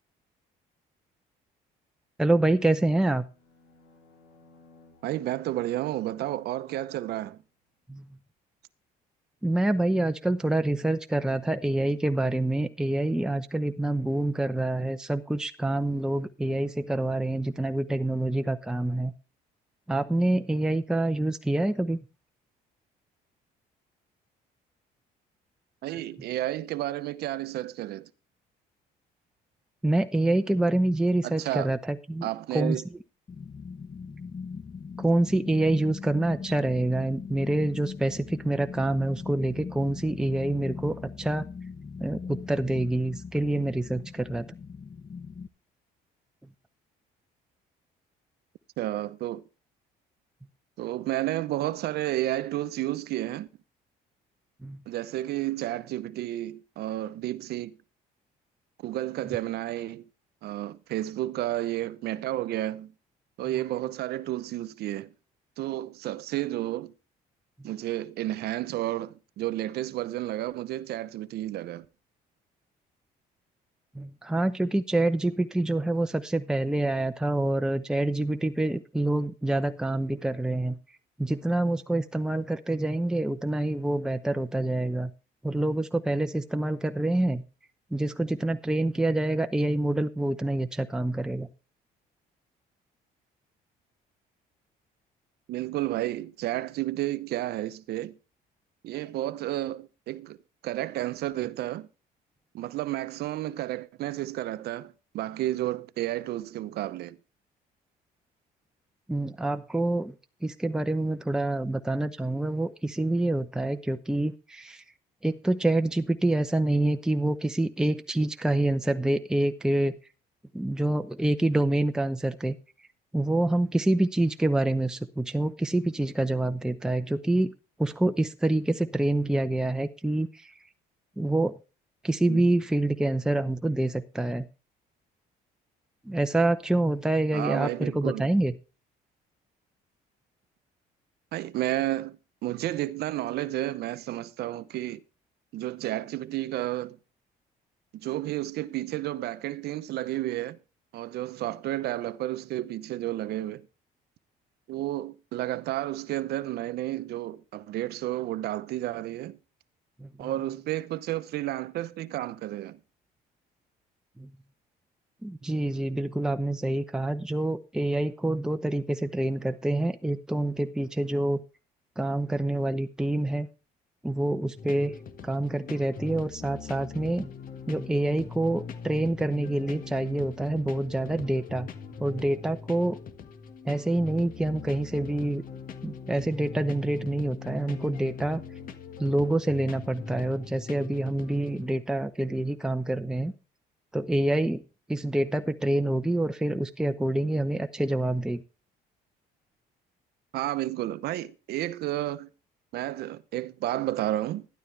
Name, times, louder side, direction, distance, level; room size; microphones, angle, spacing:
voice 1, 2.2-3.3 7.9-8.0 9.4-19.1 19.9-22.0 29.8-32.8 35.0-41.5 42.0-44.5 54.6-54.8 73.9-80.8 81.2-85.1 85.4-87.4 87.9-91.5 109.1-110.1 110.4-114.8 115.2-120.0 120.5-122.6 123.1-127.5 127.8-130.5 131.2-131.6 132.0-134.5 136.1-138.5 160.0-160.3 164.2-164.3 165.2-171.4 172.0-173.5 174.0-175.0 175.2-177.3 177.7-181.7 182.0-183.0 183.6-185.4 185.8-188.4 189.0-193.3 193.9-194.6 194.9-198.4, right 1 dB, 5° right, 0.8 m, -26 dB
sound 1, 3.2-7.5, left 2 dB, 75° left, 5.1 m, -60 dB
voice 2, 5.0-7.4 25.8-28.1 31.2-31.7 32.2-32.8 48.8-49.4 50.8-53.5 54.9-57.7 58.8-60.0 60.4-62.9 63.4-65.1 65.6-66.9 67.6-71.8 95.5-98.2 98.8-100.4 100.6-101.9 102.5-107.2 132.3-132.4 137.3-138.3 141.3-145.0 145.5-147.0 147.9-150.6 150.9-153.6 154.7-159.4 160.2-162.8 200.3-202.3 202.7-204.5, right 15 dB, 70° right, 0.8 m, -31 dB
sound 2, 33.3-45.5, left 5 dB, 25° left, 0.7 m, -41 dB
sound 3, 174.6-191.7, left 6 dB, 55° left, 1.7 m, -42 dB
12.0 x 11.5 x 3.3 m
cardioid pair, 110°, 17 cm